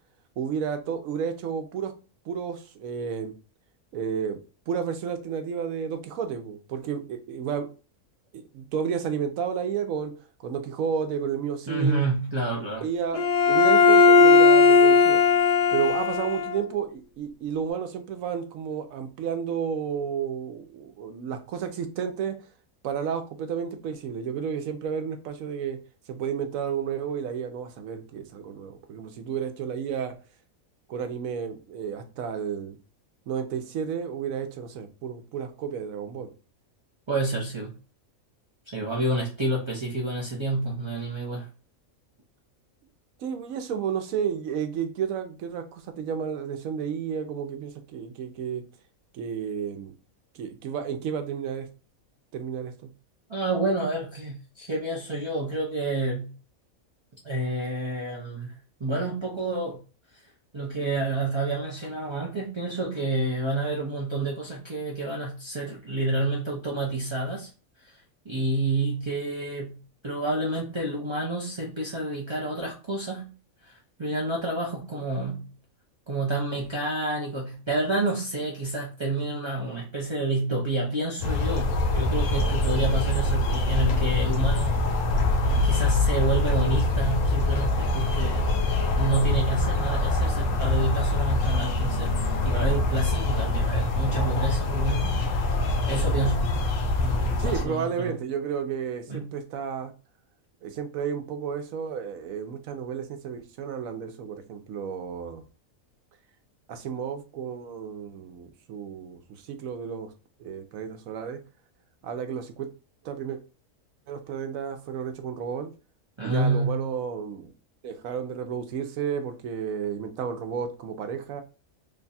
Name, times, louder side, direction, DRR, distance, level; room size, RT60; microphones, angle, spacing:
voice 1, 0.4-1.9 2.3-3.3 3.9-4.4 4.7-7.7 8.3-10.1 10.4-12.0 12.8-15.2 15.7-22.3 22.8-25.8 26.1-30.2 30.9-32.8 33.3-36.3 43.2-48.6 49.1-49.9 50.3-51.7 52.3-52.7 97.4-99.9 100.6-105.4 106.7-109.2 109.5-110.1 110.4-111.4 112.0-112.7 113.0-113.4 114.1-115.7 116.2-117.5 117.8-121.4, right 7 dB, 75° right, 7 dB, 1.0 m, -31 dB
voice 2, 11.7-12.8 37.1-37.8 38.7-41.5 53.3-56.3 57.2-58.5 58.8-59.8 60.5-67.5 68.3-73.3 73.6-75.5 76.1-85.0 85.4-88.5 89.0-95.2 95.6-96.5 96.9-98.2 99.1-99.4 116.2-116.9, right 2 dB, 40° right, -2 dB, 0.4 m, -29 dB
Bowed string instrument, 13.1-16.6, left 5 dB, 85° left, 1.2 m, -17 dB
sound 1, 81.2-97.7, left 2 dB, 70° left, 1.0 m, -24 dB
3.3 x 2.3 x 4.0 m, 0.34 s
omnidirectional pair, 1.5 m